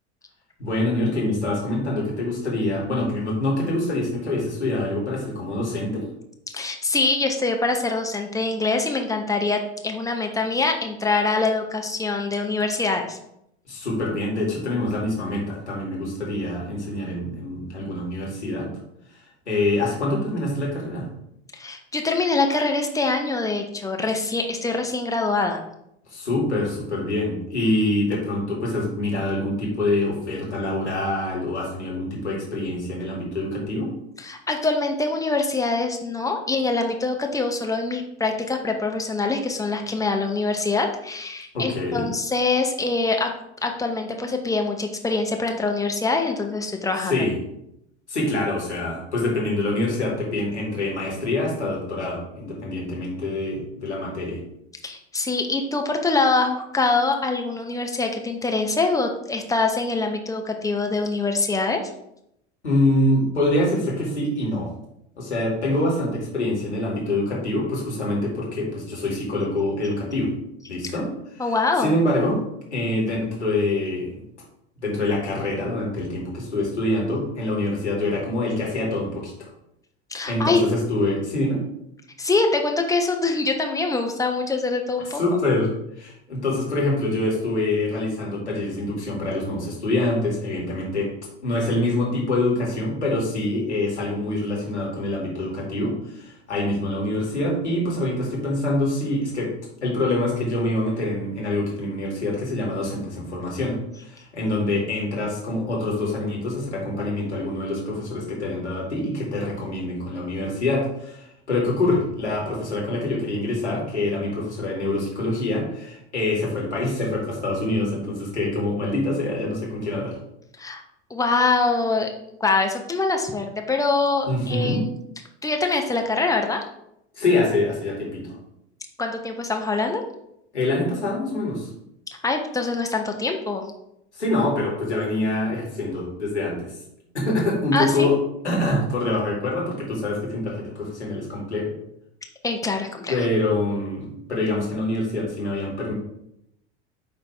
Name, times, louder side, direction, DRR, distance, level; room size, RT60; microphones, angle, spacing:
voice 1, 0.6-6.0 13.7-18.7 19.5-21.1 26.1-33.9 41.5-42.0 47.0-47.4 48.1-54.4 62.6-64.7 65.2-70.3 70.7-71.1 71.4-72.4 72.7-74.1 74.8-79.5 80.3-81.6 85.1-85.7 86.0-91.1 91.4-99.5 99.8-120.2 124.2-124.8 127.1-128.2 130.5-131.7 134.1-136.7 137.1-138.2 138.4-141.7 143.1-145.9, left 2 dB, 80° left, -3 dB, 2.3 m, -25 dB
voice 2, 6.5-13.2 21.5-25.6 34.2-43.3 43.6-47.3 54.8-61.8 71.4-71.9 80.1-80.6 82.2-85.2 120.6-120.8 121.1-122.1 122.4-124.9 125.4-126.6 129.0-130.0 132.2-133.6 137.7-138.1 142.4-143.2, left 3 dB, 10° left, 3 dB, 0.9 m, -24 dB
9.4 x 3.5 x 3.3 m, 0.79 s
figure-of-eight pair, 75°, 34 cm